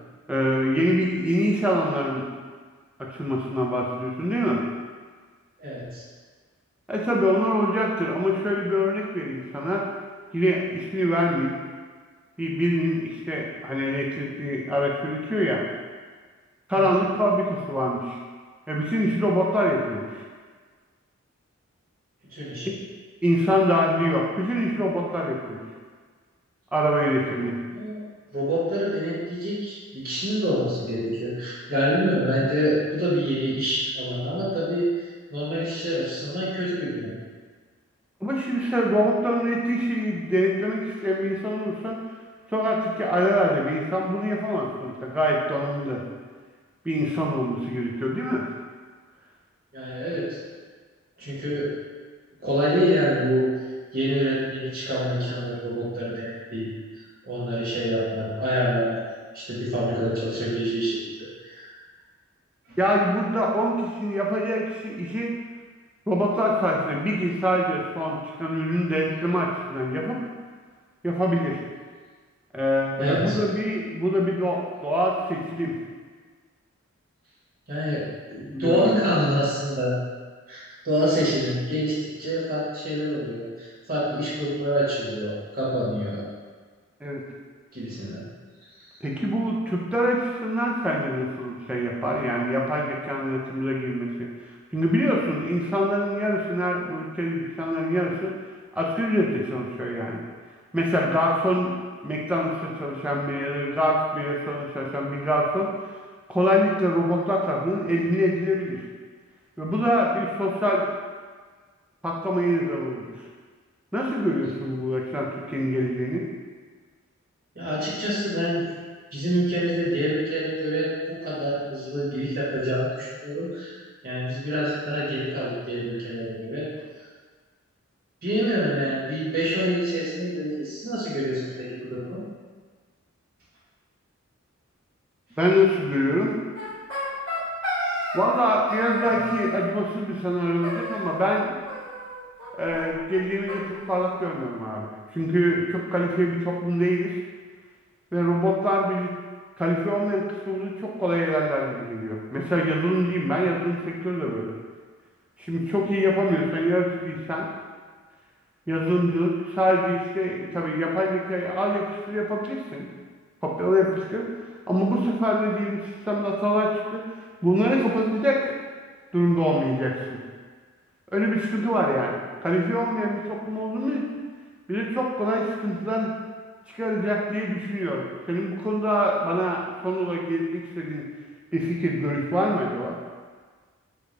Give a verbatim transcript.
Ee, yeni bir yeni iş alanlarının açılmasından bahsediyorsun değil mi? Evet. E tabii onlar olacaktır ama şöyle bir örnek vereyim sana. Yine ismini vermeyeyim. Bir birinin işte hani elektrikli araç üretiyor ya. Karanlık fabrikası varmış. Ya bütün işi robotlar yapıyormuş. Bütün işi? İnsan dahili yok. Bütün işi robotlar yapıyormuş. Araba üretimi. Robotları denetleyecek bir kişinin de olması gerekiyor. Yani bilmiyorum, bence bu da bir yeni iş alanı ama tabii normal işler açısından kötü görünüyor. Ama şimdi sen robotların ürettiği şeyi denetlemek isteyen bir insan olursan çok artık ki alelade bir insan bunu yapamaz sonuçta. Gayet donanımlı bir insan olması gerekiyor değil mi? Yani evet. Çünkü kolay değil yani bu yeni yeni çıkan makineleri, robotları denetleyip onları şey yapmak, ayarlamak, işte bir fabrikada çalışabileceği şekilde. Yani burada on kişinin yapacağı kişi işi robotlar sayesinde bir kişi sadece son çıkan ürünün denetleme açısından yapıp yapabilir. Ee, evet. Bu da bir, bu da bir doğa, doğal seçilim. Yani doğal kanun aslında. Doğal seçilim. Geliştikçe farklı şeyler oluyor. Farklı iş grupları açılıyor, kapanıyor. Evet. Gibisinden. Peki bu Türkler açısından sence nasıl şey yapar? Yani yapay zekanın yatırımına girmesi. Çünkü biliyorsun insanların yarısı, her ülkedeki insanların yarısı asgari ücretle çalışıyor yani. Mesela garson, McDonald's'ta çalışan bir garson, bir restoranda çalışan bir garson kolaylıkla robotlar tarafından eline edilebilir. Ve bu da bir sosyal patlamaya neden olur. Nasıl görüyorsun bu açıdan Türkiye'nin geleceğini? Ya açıkçası ben bizim ülkemizde diğer ülkelere göre bu kadar hızlı giriş yapacağını düşünüyorum. Yani biz birazcık daha geri kaldık diğer ülkelere göre. Bilmiyorum yani bir beş on yıl içerisinde siz nasıl görüyorsunuz peki bu durumu? Ben nasıl görüyorum? Valla biraz belki acımasız bir senaryo olacak ama ben e, geleceğimizi çok parlak görmüyorum abi. Çünkü çok kalifiye bir toplum değiliz. Ve robotlar bir kalifiye olmayan kısmını çok kolay ilerlerle geliyor. Mesela yazılım diyeyim ben, yazılım sektörü de böyle. Şimdi çok iyi yapamıyorsan, yaratıcıysan yazılımcılık sadece işte tabii yapay zekayı al yapıştır yapabilirsin. Kopyala yapıştır. Ama bu sefer de diyelim sistemde hatalar çıktı. Bunları kapatacak durumda olmayacaksın. Öyle bir sıkıntı var yani. Kalifiye olmayan bir toplum olduğunu bize çok kolay sıkıntılar çıkaracak diye düşünüyorum. Senin bu konuda bana son olarak gelmek istediğin bir fikir, görüş var mı acaba?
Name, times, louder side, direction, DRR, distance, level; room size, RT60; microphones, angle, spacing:
voice 1, 0.3-2.3 3.1-4.6 6.9-9.9 10.3-11.5 12.4-15.6 16.7-18.2 18.7-20.2 23.2-25.6 26.7-27.6 38.2-42.0 42.5-46.0 46.8-48.5 62.8-65.3 66.1-70.2 71.0-71.6 72.5-75.8 78.5-78.9 87.0-87.2 89.0-94.3 94.7-98.3 98.8-100.2 100.7-101.7 102.0-105.7 106.3-108.8 109.6-110.9 112.0-113.0 113.9-116.3 135.4-136.3 138.1-141.6 142.6-147.2 148.1-149.1 149.6-154.5 155.4-157.5 158.7-162.9 163.4-164.3 164.7-167.0 167.4-168.6 169.1-170.2 171.1-172.2 172.4-174.1 174.7-176.1 176.7-181.0 181.5-183.0, equal, 5° right, -3 dB, 0.4 m, -25 dB
voice 2, 5.6-6.0 16.7-17.0 22.3-22.7 27.3-27.4 27.7-28.0 28.3-37.1 49.7-50.4 51.2-51.7 52.4-53.5 53.9-56.7 57.3-59.0 59.3-61.8 73.0-73.4 77.7-79.9 80.5-86.2 87.7-88.2 117.5-118.6 119.1-126.7 128.2-132.2, equal, 45° right, -9 dB, 1.0 m, -26 dB
sound 1, 136.5-138.4 138.7-139.7 140.6-141.4 141.7-142.5 142.8-142.9 143.1-143.2 143.5-144.5, equal, 65° right, 1.1 m, -32 dB
3.2 x 2.2 x 3.8 m, 1.5 s
head